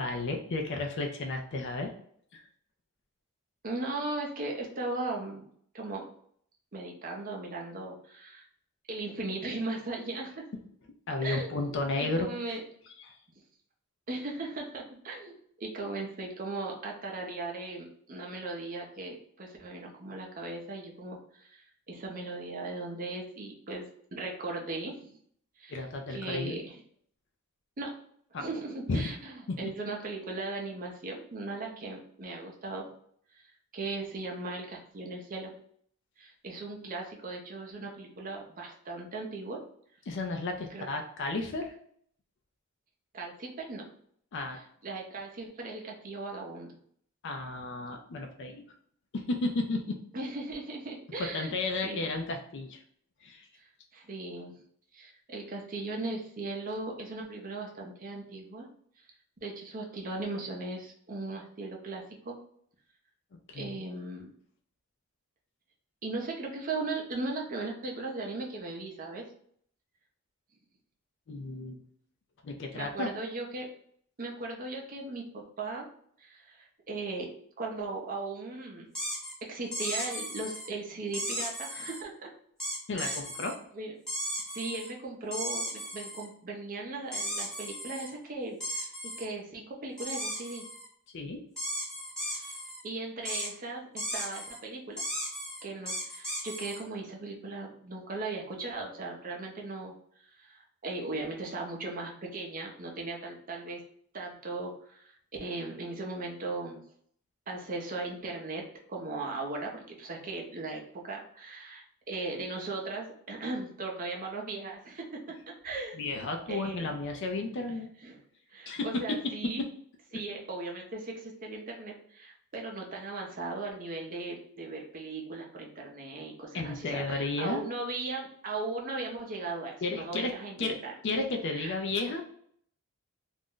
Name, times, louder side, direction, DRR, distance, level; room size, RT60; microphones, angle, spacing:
voice 1, 0.0-1.9 2.3-2.4 11.1-12.3 13.0-13.2 25.7-26.6 28.3-28.4 28.9-29.1 29.5-29.7 40.1-41.7 44.3-44.6 47.2-48.6 49.1-50.0 51.2-52.8 53.2-53.4 63.3-63.7 71.3-71.8 72.4-73.1 82.9-83.6 91.1-91.4 115.9-117.9 118.7-118.9 120.1-120.2 126.5-127.6 129.8-130.3 130.6-130.7 131.0-132.3, left 3 dB, 60° left, 3 dB, 0.4 m, -33 dB
voice 2, 3.6-5.5 5.7-6.0 6.7-8.5 8.9-10.4 11.2-12.6 14.1-23.9 24.1-25.1 25.6-25.8 26.1-26.8 27.8-27.9 28.4-32.9 33.7-35.5 36.2-39.6 40.7-40.9 43.1-43.8 44.8-46.8 50.1-51.5 51.8-52.0 53.9-54.6 54.9-58.7 59.4-62.4 63.6-64.3 66.0-69.2 72.7-73.7 74.2-75.9 76.2-77.3 77.6-78.9 79.5-82.3 83.0-83.2 83.7-83.9 84.5-88.9 89.2-90.7 92.3-92.5 92.8-95.0 95.6-99.9 100.4-103.8 104.1-105.1 105.4-106.8 107.5-108.6 108.9-115.0 115.6-115.9 116.5-116.9 118.0-118.2 118.5-119.6 120.1-130.9 131.5-131.7, right 3 dB, 40° right, 0 dB, 0.6 m, -38 dB
sound 1, 78.9-79.3 79.7-80.7 81.1-82.0 82.6-83.5 84.1-84.9 85.3-86.3 87.1-88.1 88.6-89.3 90.0-90.9 91.6-92.8 93.3-93.5 94.0-94.6 95.0-96.8, equal, 5° left, 0.9 m, -36 dB
2.5 x 2.1 x 3.6 m, 0.63 s
head